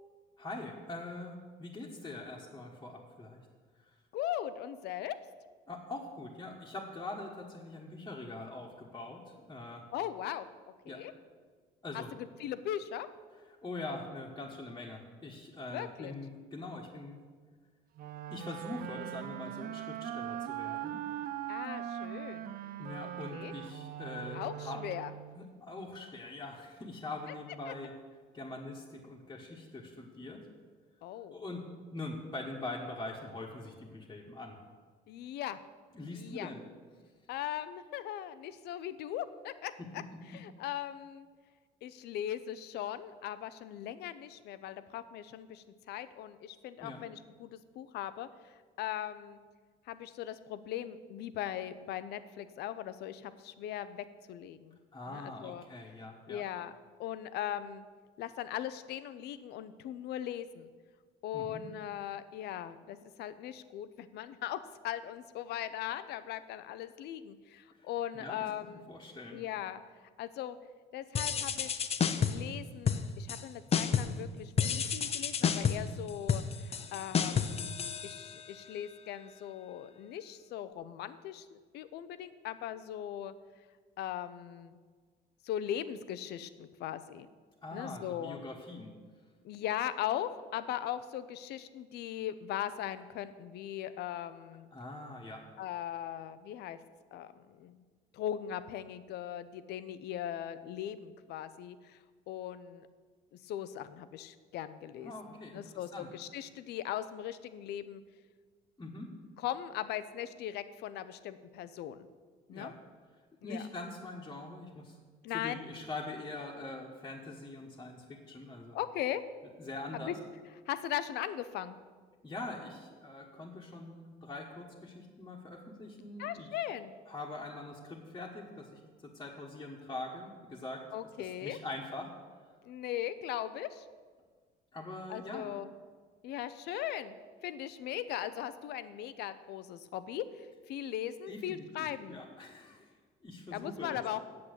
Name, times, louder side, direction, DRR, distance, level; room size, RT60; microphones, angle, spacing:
voice 1, 0.4-3.4 3.8-3.9 5.7-9.8 10.8-11.0 11.8-12.1 13.5-17.2 18.3-21.0 22.8-24.8 25.3-27.9 28.3-30.4 31.3-31.6 31.9-34.6 35.9-36.6 39.8-40.4 46.8-47.0 54.9-56.5 61.3-61.7 67.7-68.5 68.9-69.4 87.6-88.9 94.7-95.4 105.0-106.1 108.8-109.1 112.5-112.7 113.4-115.0 115.3-118.8 119.6-120.2 122.2-126.5 127.1-130.8 131.2-132.1 134.7-135.5 141.3-142.9 143.2-144.2, left 2 dB, 20° left, -4 dB, 1.4 m, -43 dB
voice 2, 4.1-5.2 9.9-10.5 10.9-11.1 11.9-13.1 15.7-16.1 21.5-22.5 23.3-23.5 24.3-25.1 27.6-27.7 31.0-31.4 35.1-35.6 36.1-36.5 37.3-40.0 40.3-41.3 41.8-49.4 49.9-54.8 55.1-55.6 56.3-56.7 57.0-57.8 58.2-60.7 61.2-68.9 69.3-69.8 70.2-70.6 70.9-71.9 72.3-77.8 78.0-83.3 84.0-84.8 85.4-87.3 87.7-88.4 89.4-94.7 95.6-96.8 97.1-97.8 98.1-102.0 102.3-102.9 103.4-108.0 109.4-112.1 112.5-112.7 113.4-113.7 115.2-115.6 118.7-119.2 119.9-120.1 120.7-121.8 126.2-126.9 130.9-131.6 132.6-133.9 135.1-135.7 136.2-137.1 137.4-142.2 143.5-144.2, left 11 dB, 75° left, 13 dB, 0.7 m, -39 dB
sound 1, 18.0-25.4, right 11 dB, 60° right, 0.5 m, -40 dB
sound 2, 71.1-72.5 72.8-73.4 73.7-74.2 74.6-78.6, left 7 dB, 35° left, 0.7 m, -31 dB
8.6 x 7.4 x 8.0 m, 1.5 s
cardioid pair, 110°, 17 cm